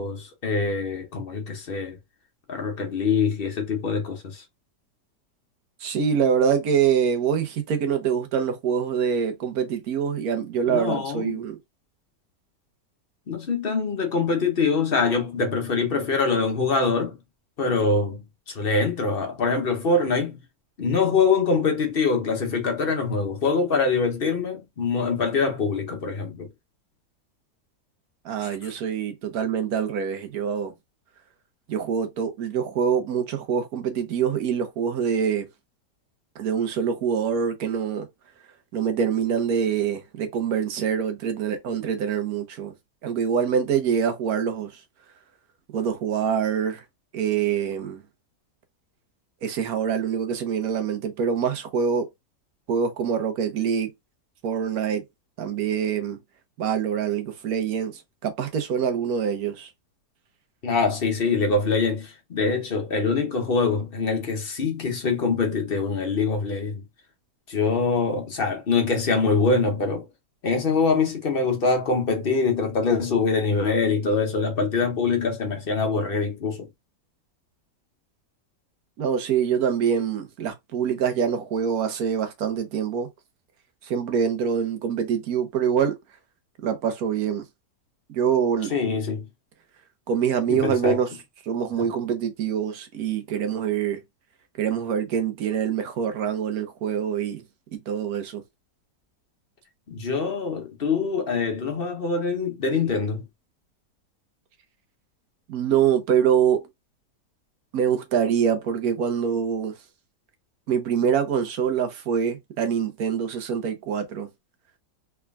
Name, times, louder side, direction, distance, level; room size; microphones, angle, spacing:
voice 1, 0.0-2.0 2.5-4.4 10.7-11.4 13.3-17.2 17.6-20.4 20.8-26.5 28.4-28.6 60.6-66.8 67.5-70.1 70.4-76.7 88.7-89.3 90.5-91.0 91.8-91.9 99.9-103.2, left 4 dB, 45° left, 0.9 m, -24 dB
voice 2, 5.8-11.6 28.2-30.7 31.7-35.5 36.4-38.1 38.7-42.7 43.0-44.8 45.7-46.8 47.1-48.0 49.4-52.1 52.7-53.9 54.4-55.0 55.4-56.2 56.6-59.7 79.0-83.1 83.8-86.0 86.6-87.4 88.1-88.7 90.1-91.1 91.4-94.0 94.6-97.4 97.7-98.4 105.5-106.7 107.7-109.7 110.7-114.3, right 7 dB, 65° right, 1.2 m, -25 dB
3.6 x 3.4 x 2.2 m
omnidirectional pair, 1.8 m